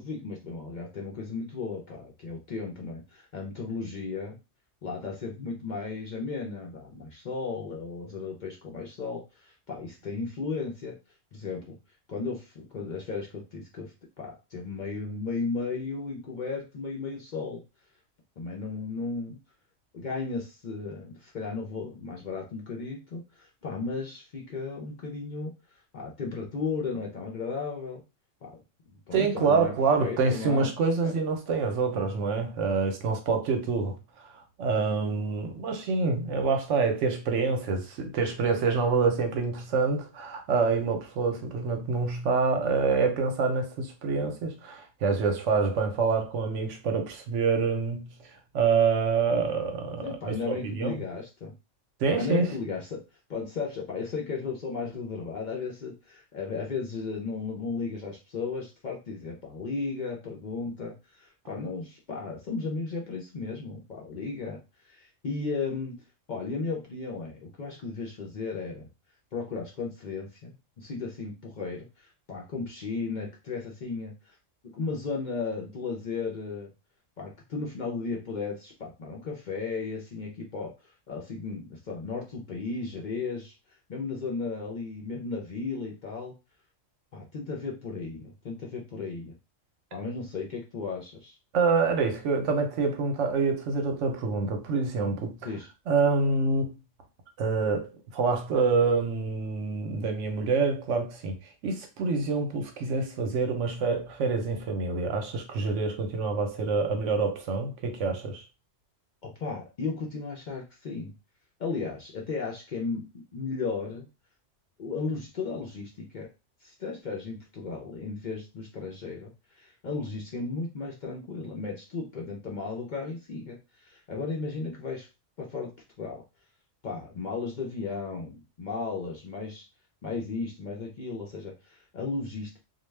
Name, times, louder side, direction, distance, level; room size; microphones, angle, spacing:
voice 1, 0.0-4.4 4.8-11.0 11.3-11.8 12.1-17.6 18.4-19.4 19.9-25.5 25.9-28.0 28.4-28.6 29.1-30.7 31.0-31.1 50.0-51.5 52.1-53.0 53.3-64.6 64.9-66.0 66.3-68.9 69.3-74.3 74.7-76.7 77.2-80.7 81.1-83.5 83.9-86.3 87.1-89.3 89.9-91.3 95.4-95.7 109.2-111.1 111.6-114.1 114.8-116.3 116.6-119.3 119.6-125.1 125.4-126.2 126.8-129.6 130.0-132.6, left 4 dB, 50° left, 0.6 m, -35 dB
voice 2, 29.1-34.3 34.6-48.1 48.5-51.0 52.0-52.5 91.5-95.4 95.9-96.8 97.4-101.4 101.6-108.4, right 4 dB, 80° right, 1.0 m, -26 dB
2.3 x 2.2 x 3.2 m
omnidirectional pair, 1.2 m